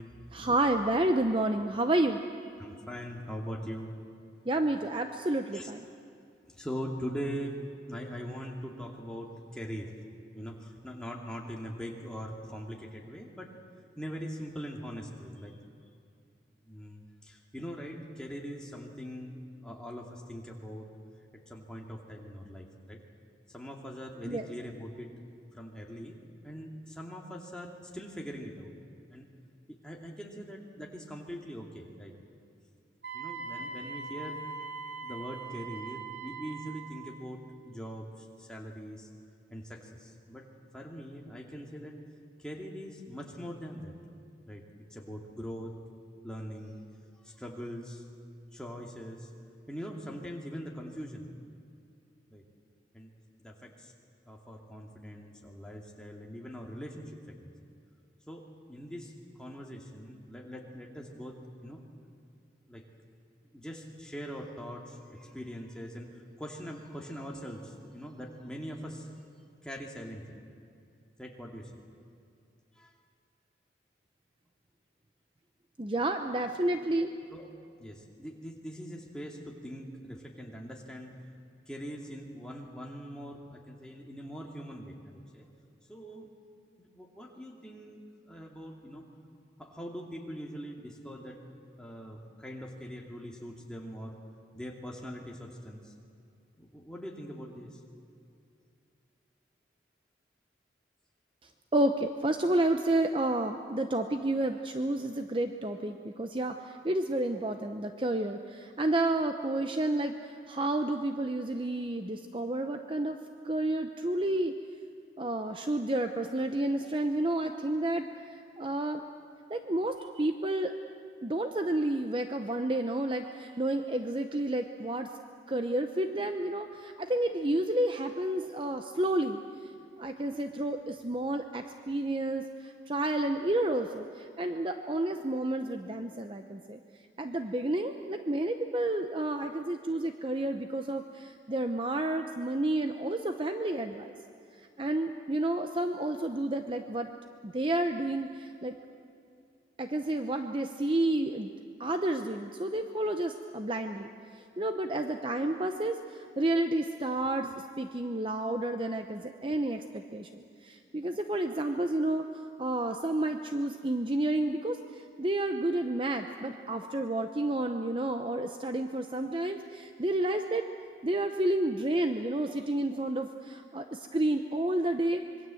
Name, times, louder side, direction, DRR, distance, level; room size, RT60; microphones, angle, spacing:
voice 1, 0.3-2.2 4.4-5.9 24.3-24.5 75.8-77.1 101.7-113.2 113.4-114.5 115.2-118.0 118.6-119.0 119.5-120.7 121.2-125.1 125.5-129.4 130.0-136.8 137.2-144.1 144.8-147.1 147.4-148.8 149.8-151.5 151.8-154.1 154.6-162.3 162.6-170.7 171.0-175.2, right 1 dB, 30° right, 6 dB, 0.8 m, -30 dB
voice 2, 2.6-3.9 5.5-5.7 6.5-9.9 10.3-13.5 14.0-15.6 16.7-20.9 21.3-23.0 23.5-25.1 25.5-26.2 26.4-28.7 29.1-29.3 29.8-32.1 33.1-34.4 35.0-39.1 39.5-40.5 40.7-42.0 42.4-43.9 44.5-44.6 44.9-45.8 46.2-46.8 47.1-48.0 48.5-49.3 49.7-51.3 52.3-52.4 52.9-53.1 53.4-53.9 54.3-57.5 58.3-59.1 59.4-61.8 62.7-62.8 63.5-69.1 69.6-70.4 71.2-71.7 72.8-72.9 77.3-77.5 77.8-81.1 81.7-85.5 85.9-86.3 86.8-89.0 89.6-91.4 91.8-94.1 94.5-95.9 96.6-97.8, equal, 5° left, -1 dB, 2.5 m, -42 dB
Wind instrument woodwind instrument, 33.0-37.2, right 4 dB, 80° right, 2.5 m, -41 dB
26.0 x 22.0 x 7.8 m, 2.5 s
head